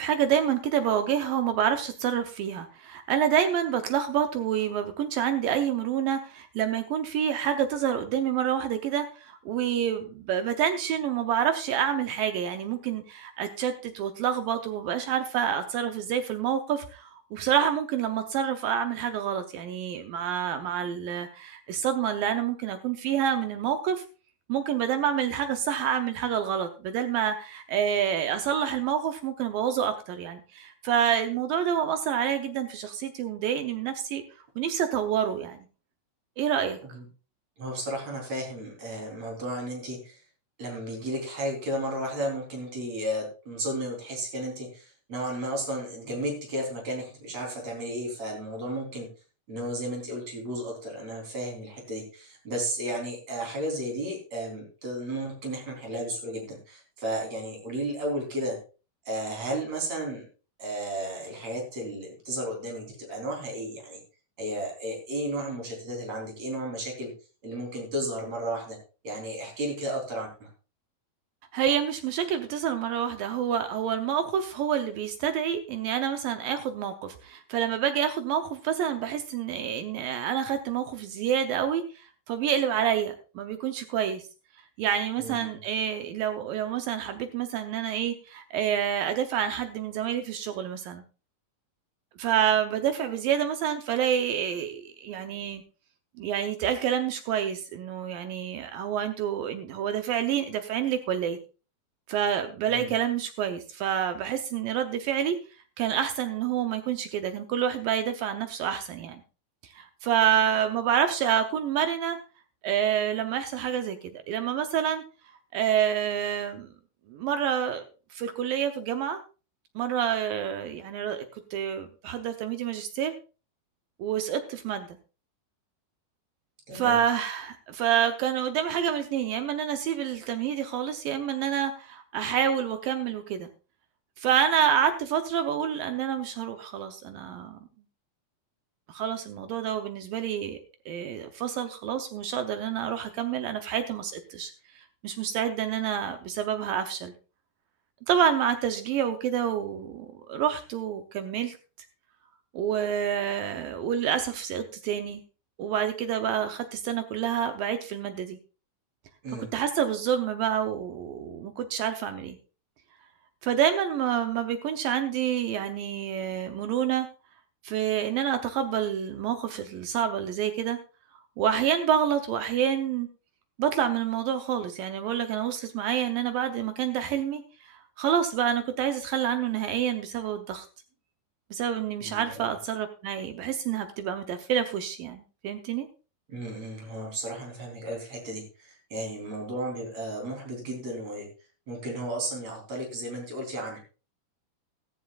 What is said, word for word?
في حاجة دايمًا كده باواجهها وما باعرفش أتصرّف فيها، أنا دايمًا باتلخبط وما بيكونش عندي أي مرونة لمّا يكون في حاجة تظهر قدّامي مرّة واحدة كده وب باتنشن وما باعرفش أعمل حاجة، يعني ممكن أتشتت وأتلخبط وما ابقاش عارفة أتصرّف إزاي في الموقف، وبصراحة ممكن لمّا أتصرّف أعمل حاجة غلط، يعني مع مع ال الصدمة اللي أنا ممكن أكون فيها من الموقف، ممكن بدال ما أعمل الحاجة الصح أعمل الحاجة الغلط، بدال ما آآ أصلّح الموقف ممكن أبوّظه أكتر يعني. فالموضوع ده هو مأثّر عليّا جدًا في شخصيتي ومضايقني من نَفْسي ونِفْسي أطوّره يعني، إيه رأيك؟ اهم. هو بصراحة أنا فاهم آآ موضوع إن أنتِ لمّا بييجي لِك حاجة كده مرّة واحدة ممكن أنتِ آآ تنصدمي وتحسّي كده إن أنتِ نوعًا ما أصلًا اتجمدتِ كده في مكانِك، ما تبقيش عارفة تعملي إيه، فالموضوع ممكن إن هو زي ما أنتِ قُلتِ يبوظ أكتر، أنا فاهم الحتّة دي. بس يعني آآ حاجة زي دي آمم ت ممكن إحنا نحلّها بسهولة جدًا. فيعني قولي لي الأول كده آآ هل مثلًا آآ الحاجات اللي بتظهر قدّامِك دي بتبقى نوعها إيه؟ يعني هي آآ إيه نوع المشتتات اللي عندِك، إيه نوع المشاكل اللي ممكن تظهر مرّة واحدة؟ يعني احكي لي كده أكتر عنها. هي مش مشاكل بتظهر مرّة واحدة، هو هو الموقف هو اللي بيستدعي إني أنا مثلًا آخُد موقِف، فلمّا باجي آخُد موقِف مثلًا باحس إن إن أنا خدت موقِف زيادة أوي، فبيقلب عليّا، ما بيكونش كويس. يعني إمم. مثلًا آآ لو لو مثلًا حبّيت مثلًا إن أنا إيه، آآ أدافع عن حد من زمايلي في الشغل مثلًا، فبادافع بزيادة مثلًا فالاقي يعني يعني يتقال كلام مش كويس، إنه يعني هو أنتم إن هو دافع لي دافعين لِك والّا إيه؟ فبالاقي إمم. كلام مش كويس، فباحس إن رَد فعلي كان أحسن إن هو ما يكونش كده، كان كل واحد بقى يدافع عن نَفْسه أحسن يعني. فما باعرفش أكون مرنة آآ لمّا يحصل حاجة زي كده. لمّا مثلًا آآ مرّة في الكُلّية في الجامعة، مرّة آه، يعني ر كنت باحضّر تنميتي ماجستير وسقطت في مادة. ف تمام. فكان قدّامي حاجة من الاتنين، يا إمّا إن أنا أسيب التمهيدي خالص، يا إمّا إن أنا أحاول وأكمّل وكده. فأنا قعدت فترة باقول إن أنا مش هاروح خلاص، أنا خلاص الموضوع دوّة بالنسبة لي آآ فَصَل خلاص ومش هاقدر إن أنا أروح أكمّل، أنا في حياتي ما سقطتش، مش مستعدة إن أنا بسببها أفشل. طبعًا مع تشجيع وكده ورُحت وكمّلت و وللأسف سقطت تاني، وبعد كده بقى خدت السَنة كلّها باعيد في المادة دي. إمم. فكنت حاسة بالظلم بقى وما كنتش عارفة أعمل إيه. فدايمًا ما ما بيكونش عندي يعني مرونة في إن أنا أتقبّل المواقف الصعبة اللي زي كده، وأحيان باغلط وأحيان باطلع من الموضوع خالص، يعني باقول لك أنا وصلت معايا إن أنا بعد ما كان ده حلمي، خلاص بقى أنا كنت عايزة أتخلّى عنه نهائيًا بسبب الضغط، بسبب إني مش عارفة إمم. أتصرّف معاه إيه، باحس إنها بتبقى متقفّلة في وشّي يعني، فهمتني؟ إمم. إمم. هو بصراحة أنا فاهمِك أوي في الحتّة دي. يعني الموضوع بيبقى مُحبِط جدًا وممكن هو أصلًا يعطّلِك زي ما أنتِ قُلتِ عن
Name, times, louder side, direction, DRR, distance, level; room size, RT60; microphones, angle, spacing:
voice 1, 0.0-24.0 24.5-34.2 34.6-35.7 36.4-36.8 71.5-84.2 84.8-91.0 92.2-95.6 96.2-101.4 102.1-105.4 105.8-109.2 109.7-112.2 112.6-115.0 115.5-116.7 117.1-117.9 118.1-119.2 119.8-121.3 121.5-123.1 124.0-125.0 126.7-133.5 134.2-137.6 138.9-140.6 140.9-144.5 145.0-147.1 148.1-151.6 152.5-155.2 155.6-158.4 159.5-162.4 163.4-167.1 167.6-170.8 171.4-173.1 173.6-180.7 181.5-185.9, right 9 dB, 75° right, 7 dB, 2.2 m, -28 dB
voice 2, 37.6-40.2 40.6-49.1 49.5-58.6 59.1-60.2 60.6-64.0 64.4-67.1 67.4-68.8 69.0-70.5 85.2-85.6 102.7-102.9 126.7-127.0 159.2-159.5 182.0-182.5 186.3-191.3 191.7-193.8, right 1 dB, 40° right, 1 dB, 4.5 m, -33 dB
15.0 x 14.5 x 2.4 m, 0.33 s
omnidirectional pair, 4.7 m